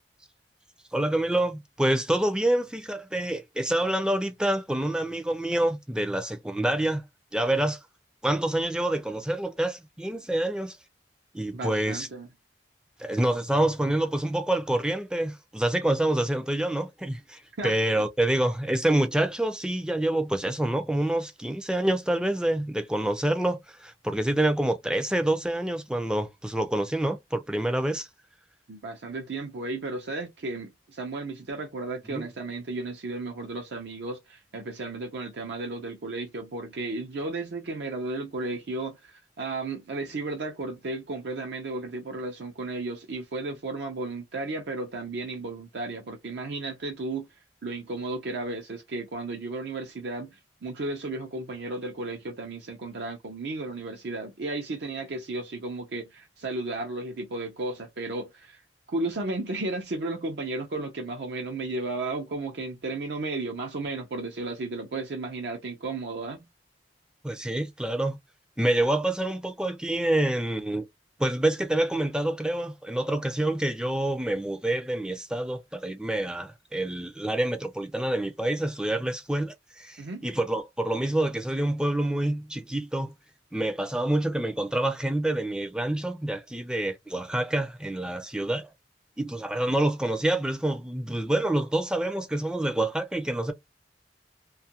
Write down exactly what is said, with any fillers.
Hola Camilo, pues todo bien, fíjate, estaba hablando ahorita con un amigo mío de la secundaria, ya verás cuántos años llevo de conocerlo, casi quince años, y pues Bastante. eh, nos estábamos poniendo pues un poco al corriente, pues así como estamos haciendo tú y yo, ¿no? Pero te digo, este muchacho sí ya llevo pues eso, ¿no? Como unos quince años tal vez de, de conocerlo, porque sí tenía como trece, doce años cuando pues lo conocí, ¿no? Por primera vez. Bastante tiempo, ¿eh? Pero sabes que, Samuel, me hiciste recordar que Ujú. honestamente yo no he sido el mejor de los amigos, especialmente con el tema de los del colegio, porque yo desde que me gradué del colegio, am, a decir verdad, corté completamente cualquier tipo de relación con ellos y fue de forma voluntaria, pero también involuntaria, porque imagínate tú lo incómodo que era a veces que cuando yo iba a la universidad, muchos de esos viejos compañeros del colegio también se encontraban conmigo en la universidad y ahí sí tenía que sí o sí como que saludarlos y ese tipo de cosas, pero curiosamente eran siempre los compañeros con los que más o menos me llevaba como que en término medio, más o menos, por decirlo así, te lo puedes imaginar, qué incómodo, ¿ah? Pues sí, claro. Me llegó a pasar un poco aquí en, pues ves que te había comentado, creo, en otra ocasión que yo me mudé de mi estado para irme a el, el área metropolitana de mi país a estudiar la escuela. Ujú. Y por lo, por lo mismo de que soy de un pueblo muy chiquito, me pasaba mucho que me encontraba gente de mi rancho, de aquí de Oaxaca, en la ciudad. Y pues la verdad no los conocía, pero es como, pues bueno, los dos sabemos que somos de Oaxaca y que nos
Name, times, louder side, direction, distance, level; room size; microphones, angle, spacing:
voice 1, 0.9-7.0 7.3-7.8 8.2-10.8 11.3-12.1 13.0-28.1 32.1-32.3 67.2-68.2 68.6-70.9 71.2-83.1 83.5-88.7 89.2-93.5, right 1 dB, 5° right, 0.4 m, -27 dB
voice 2, 11.5-12.3 17.6-17.7 28.7-47.3 47.6-58.6 58.9-66.5 80.0-80.2, right 2 dB, 65° right, 0.6 m, -34 dB
2.5 x 2.4 x 2.8 m
head